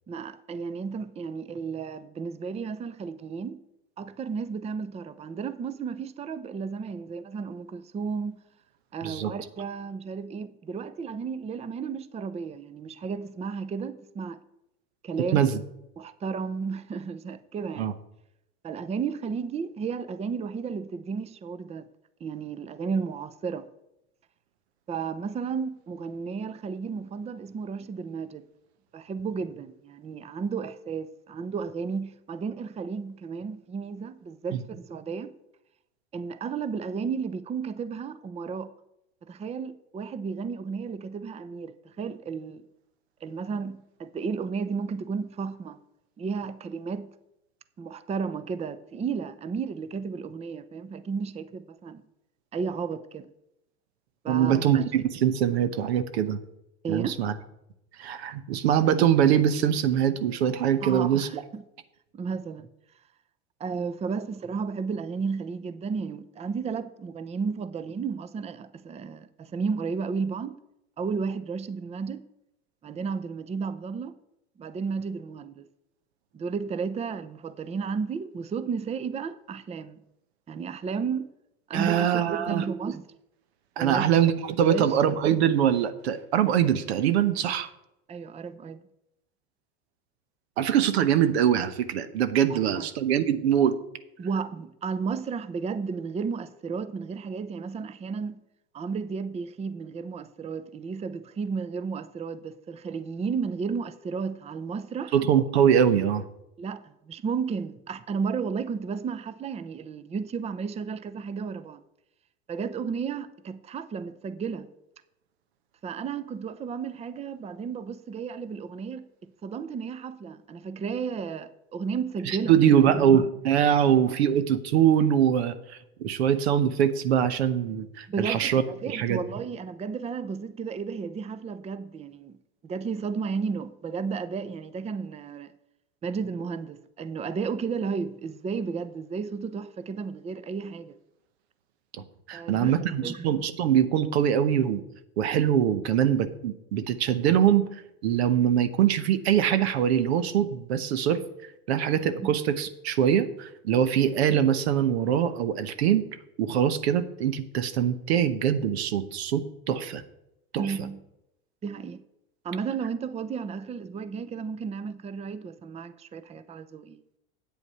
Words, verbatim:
ما يعني انت يعني ال... بالنسبه لي مثلا الخليجيين اكتر ناس بتعمل طرب. عندنا في مصر ما فيش طرب الا زمان، زي مثلا ام كلثوم، آه بالظبط. ورده، مش عارف ايه. دلوقتي الاغاني للامانه مش طربيه، يعني مش حاجه تسمعها كده، تسمع كلام تتمزج. محترم مش عارف- كده يعني. اه. فالاغاني الخليجي هي الاغاني الوحيده اللي بتديني الشعور ده، يعني الاغاني المعاصره. فمثلا مغنية الخليجي المفضل اسمه راشد الماجد، بحبه جدا. يعني عنده إحساس، عنده أغاني. وبعدين الخليج كمان في ميزة بالذات في السعودية، إن أغلب الأغاني اللي بيكون كاتبها أمراء. فتخيل واحد بيغني أغنية اللي كاتبها أمير، تخيل ال... ال- مثلا قد إيه الأغنية دي ممكن تكون فخمة، ليها كلمات محترمة كده تقيلة. أمير اللي كاتب الأغنية، فاهم؟ فأكيد مش هيكتب مثلا أي عبط كده. ف باتون باليه بالسمسمات وحاجات كده. يعني إيه؟ اسمع، اسمع باتون باليه بالسمسمات وشوية حاجات كده اه ونسمع. مثلا. آه فبس الصراحة بحب الأغاني الخليجي جدا. يعني عندي ثلاث مغنيين مفضلين، هم أصلا أس- أساميهم قريبة قوي لبعض. أول واحد راشد الماجد، بعدين عبد المجيد عبد الله، بعدين ماجد المهندس. دول الثلاثة المفضلين عندي. وصوت نسائي بقى أحلام. يعني أحلام underrated جدا في آه. مصر، أنا والناس أحلام دي مرتبطة مش. بأرب أيدل ولا ت- أرب أيدل تقريبا، صح؟ أيوة عرب أيضا. على فكرة صوتها جامد قوي، على فكرة ده بجد بقى صوتها جامد موت. وعلى المسرح بجد من غير مؤثرات، من غير حاجات. يعني مثلا احيانا عمرو دياب بيخيب من غير مؤثرات، اليسا بتخيب من غير مؤثرات، بس الخليجيين من غير مؤثرات على المسرح. صوتهم قوي قوي اه. لا مش ممكن. أح- انا مره والله كنت بسمع حفله، يعني اليوتيوب عمال يشغل كذا حاجه ورا بعض، فجت اغنيه كانت حفله متسجله. فانا كنت واقفه بعمل حاجه، بعدين ببص جايه اقلب الاغنيه، اتصدمت ان هي حفله، انا فاكراه اغنيه متسجله. استوديو بقى وبتاع وفي اوتو تون و... وشوية ساوند افكتس بقى عشان بجد الحشرات اتفاجئت والحاجات دي. والله. انا بجد فعلا بصيت كده، ايه ده؟ هي دي حفله بجد يعني. جات لي صدمه يعني، انه بجد اداء. يعني ده كان آه، ماجد المهندس، انه اداؤه كده لايف ازاي، بجد ازاي صوته تحفه كده من غير اي حاجه. انا عامة فدي صوتهم صوتهم بيكون قوي قوي و... وحلو، وكمان بت... بتتشد لهم لما ما يكونش فيه اي حاجة حواليه، اللي هو صوت بس صرف. لا، الحاجات الاكوستكس شوية، اللي هو فيه آلة مثلا وراه او آلتين وخلاص كده، انت بتستمتعي بجد بالصوت. الصوت تحفة تحفة. مم. دي حقيقه. عامه لو انت فاضي على اخر الاسبوع الجاي كده، ممكن نعمل كار رايد واسمعك شويه حاجات على ذوقي.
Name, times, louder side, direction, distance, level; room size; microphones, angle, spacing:
voice 1, 0.1-3.6 4.0-8.4 8.9-14.4 15.0-15.4 16.0-17.9 18.6-21.9 22.2-23.7 24.9-28.4 28.9-35.3 36.1-38.7 39.2-42.6 43.2-45.8 46.2-47.1 47.8-52.0 52.5-53.3 54.2-54.8 56.8-57.1 60.8-61.6 62.1-62.7 63.6-70.6 71.0-72.2 72.8-74.1 74.6-75.7 76.3-80.0 80.5-81.3 81.7-83.0 83.8-84.1 84.6-85.0 88.1-88.8 92.5-92.9 94.2-98.4 98.7-105.2 106.6-111.8 112.5-114.7 115.8-122.5 122.9-123.2 123.9-124.0 128.1-132.4 132.6-135.5 136.0-141.0 142.3-143.3 152.2-152.3 160.6-161.0 161.6-162.0 162.4-167.0, right 5 dB, 20° right, 0.5 m, -33 dB
voice 2, 54.3-56.4 56.9-57.3 58.0-61.4 81.7-82.6 83.8-87.7 90.6-93.7 105.1-106.2 122.3-129.2 142.3-144.8 145.2-147.7 148.0-151.2 151.7-156.1 156.4-160.0 160.5-160.7, right 9 dB, 85° right, 0.9 m, -23 dB
8.4 x 8.0 x 5.5 m
supercardioid pair, 100°, 31 cm